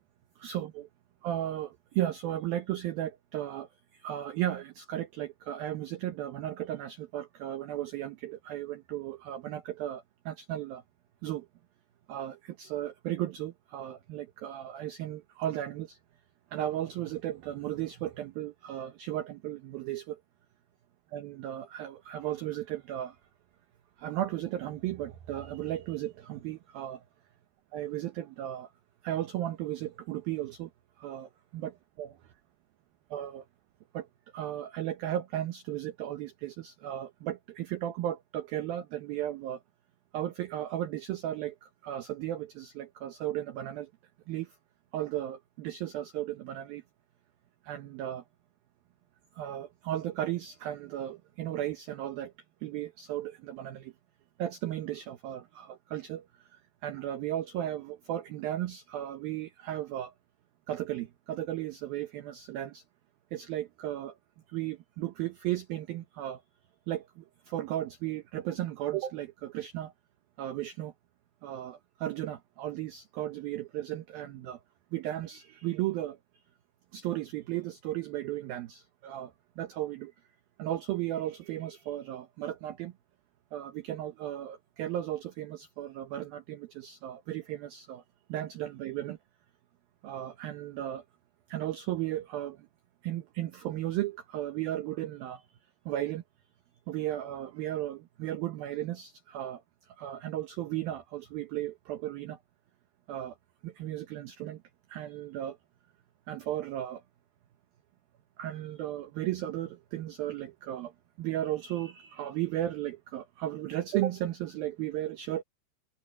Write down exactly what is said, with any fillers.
So, uh, yeah, so I would like to say that, uh, uh, yeah, it's correct. Like, uh, I have visited uh, Banarkata National Park uh, when I was a young kid. I went to uh, Banarkata National uh, Zoo. Uh, it's a very good zoo. Uh, like, uh, I've seen all the animals. And I've also visited the Murdeshwar temple, uh, Shiva temple in Murdeshwar. And uh, I've, I've also visited, uh, I've not visited Hampi, but uh, I would like to visit Hampi. Uh, I visited. Uh, I also want to visit Udupi also, uh, but uh, uh, but uh, I like I have plans to visit all these places. Uh, but if you talk about uh, Kerala, then we have uh, our fa- uh, our dishes are like uh, sadhya, which is like uh, served in a banana leaf. All the dishes are served in the banana leaf, and uh, uh, all the curries and the you know rice and all that will be served in the banana leaf. That's the main dish of our uh, culture, and uh, we also have for in dance uh, we have uh, Kathakali. Kathakali is a very famous dance. It's like uh, we do fa- face painting, uh, like for gods. We represent gods like uh, Krishna, uh, Vishnu, uh, Arjuna. All these gods we represent, and uh, we dance. We do the stories. We play the stories by doing dance. Uh, that's how we do. And also, we are also famous for uh, Bharatnatyam. Uh, we can al- uh, Kerala is also famous for uh, Bharatnatyam, which is uh, very famous uh, dance done by women. Uh, and uh, and also we uh, in in for music uh, we are good in uh, violin. We are uh, we are uh, we are good violinists, uh, uh, and also veena. Also, we play proper veena, uh, mu- musical instrument, and uh, and for uh, and uh, various other things are like uh, we are also uh, we wear like uh, our dressing sense is like we wear shirt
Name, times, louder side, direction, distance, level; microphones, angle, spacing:
voice 1, 0.4-0.9 1.2-10.8 11.2-11.5 12.1-16.0 16.5-20.2 21.1-23.2 24.0-27.0 27.7-28.7 29.0-30.7 31.0-32.1 33.1-33.4 33.9-34.1 34.3-39.6 40.1-43.9 44.3-44.6 44.9-46.8 47.6-48.2 49.4-52.3 52.6-53.9 54.4-56.3 56.5-60.1 60.7-62.8 63.3-64.2 64.5-66.4 66.9-69.9 70.4-70.9 71.4-74.6 74.9-76.2 76.9-80.1 80.6-82.9 83.5-88.0 88.3-89.2 90.0-91.0 91.5-92.7 93.0-95.5 95.9-96.2 96.9-99.6 100.0-102.4 103.1-103.4 103.6-104.6 104.9-105.6 106.3-107.0 108.4-110.9 111.2-115.4, right 13 dB, 85° right, 2.0 m, -35 dB
omnidirectional pair, 5.6 m